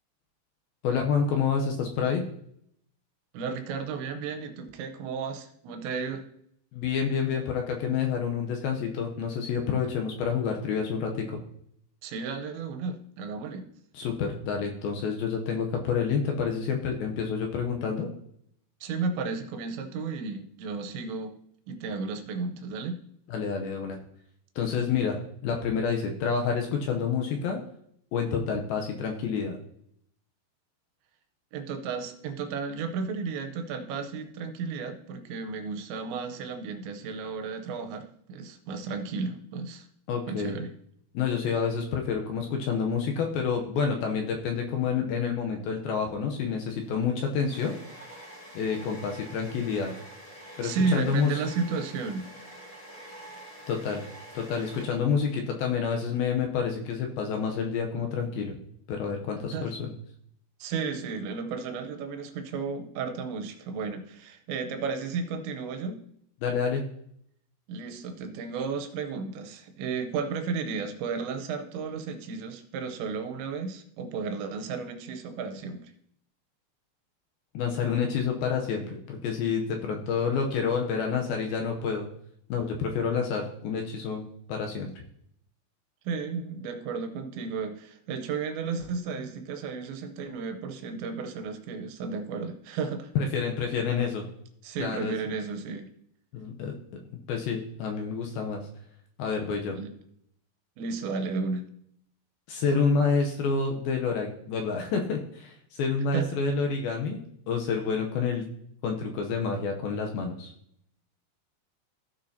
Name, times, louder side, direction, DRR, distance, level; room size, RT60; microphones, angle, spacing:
voice 1, 0.8-2.2 6.7-11.4 13.9-18.1 23.3-24.0 24.6-27.6 28.1-29.6 40.1-40.5 41.1-47.8 48.5-49.9 50.6-51.3 53.7-54.0 54.3-58.5 58.9-60.0 66.4-66.8 77.5-82.1 82.5-84.2 84.5-85.0 93.2-94.3 94.8-95.2 96.3-96.8 97.3-98.7 99.2-99.8 102.5-108.5 108.8-110.5, left 6 dB, 75° left, 2 dB, 2.3 m, -28 dB
voice 2, 3.3-6.3 12.0-13.7 18.8-21.3 21.7-23.0 31.5-39.9 40.3-40.7 50.6-52.3 59.5-59.7 60.6-66.0 67.7-75.9 86.1-93.1 94.6-95.9 99.8-99.9 100.8-101.7 106.1-106.4, right 5 dB, 85° right, 6 dB, 3.1 m, -33 dB
sound 1, 46.7-55.4, right 1 dB, 20° left, 3.0 m, -47 dB
15.5 x 6.6 x 2.8 m, 0.70 s
omnidirectional pair, 5.1 m